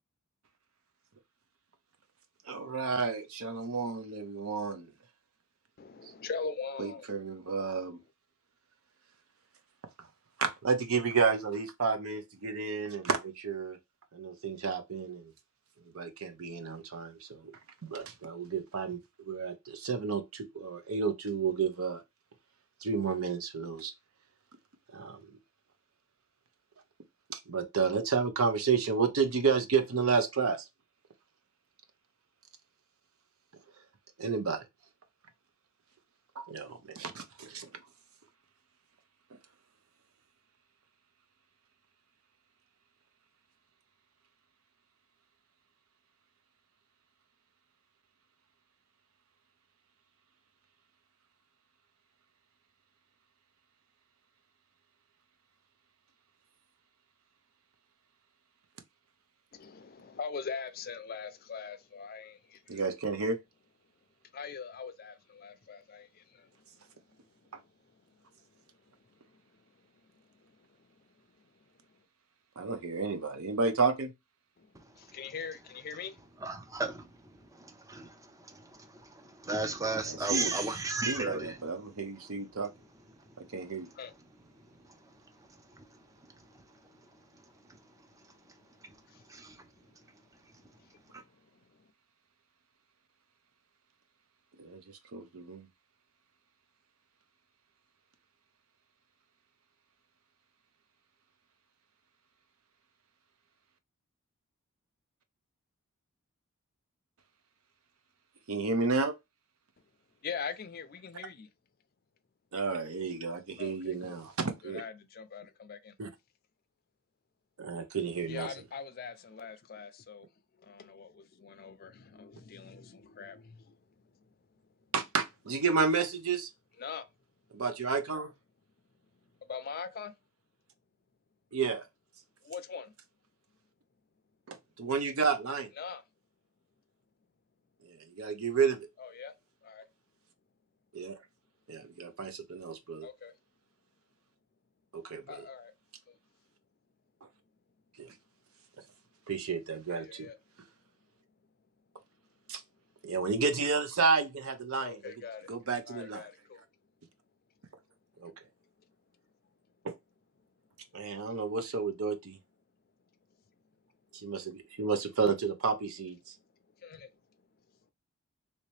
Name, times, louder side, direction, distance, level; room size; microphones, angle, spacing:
voice 1, 2.5-4.9 6.8-8.0 10.4-13.8 14.1-15.3 15.9-17.5 17.8-19.0 19.3-22.0 22.8-23.9 24.9-25.4 27.3-30.6 34.2-34.6 36.4-37.7 62.7-63.4 72.6-74.1 80.1-80.6 81.0-82.7 83.4-83.9 94.6-94.8 95.1-95.7 108.5-109.1 112.5-114.8 116.0-116.1 117.6-118.5 124.9-126.5 127.5-128.3 131.5-131.8 134.5-135.7 137.8-138.9 140.9-141.2 141.7-143.1 144.9-145.5 148.0-148.1 149.3-150.3 152.5-152.6 153.0-155.1 155.5-156.3 158.2-158.3 159.8-159.9 160.9-162.4 164.1-166.3, right 5 dB, 70° right, 0.7 m, -31 dB
voice 2, 5.8-7.1 59.5-62.6 64.3-66.1 66.3-66.5 74.6-74.7 74.9-76.2 84.0-84.1 89.1-89.2 110.2-111.5 113.6-114.2 114.6-115.9 118.3-120.3 120.6-123.6 126.8-127.0 129.5-130.1 132.4-132.9 135.8-136.0 139.0-139.3 139.6-139.9 143.0-143.3 145.3-145.7 149.9-150.4 154.8-155.5 155.9-156.6 166.8-167.1, left 5 dB, 40° left, 0.4 m, -42 dB
voice 3, 76.4-77.1 77.5-81.6 85.7-85.8 89.3-89.6 91.1-91.2, right 3 dB, 15° right, 0.5 m, -35 dB
3.2 x 2.8 x 3.1 m
head